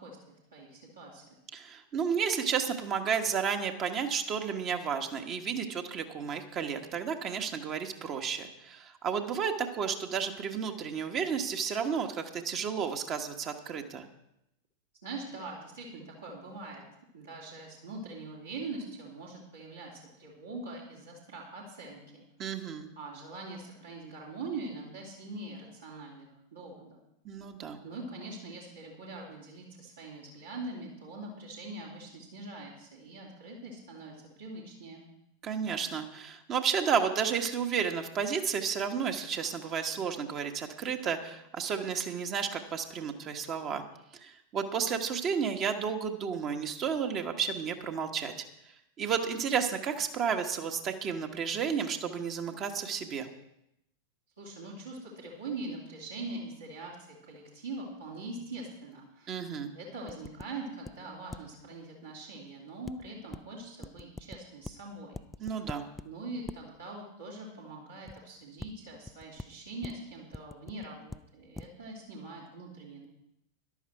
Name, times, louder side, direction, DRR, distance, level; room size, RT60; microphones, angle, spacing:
voice 1, 0.0-1.4 15.0-16.8 17.1-22.2 23.0-27.0 27.8-35.1 54.4-59.4 59.7-65.7 66.0-73.1, right 2 dB, 70° right, -5 dB, 3.0 m, -43 dB
voice 2, 1.5-14.1 22.4-22.9 27.2-27.8 35.4-43.8 44.1-48.4 49.0-53.3 59.3-59.7 65.4-65.8, right 6 dB, 30° right, 5 dB, 1.3 m, -32 dB
sound 1, 60.1-60.4 60.9-61.0 61.3-61.4 62.8-63.4 63.8-64.4 64.6-64.7 65.1-66.0 66.4-66.5 68.1-68.2 68.6-68.7 69.1-69.4 69.8-69.9 70.3-71.2 71.5-71.7, left 3 dB, 10° left, 0.3 m, -41 dB
13.5 x 11.5 x 4.6 m, 0.82 s
figure-of-eight pair, 90°, 0 cm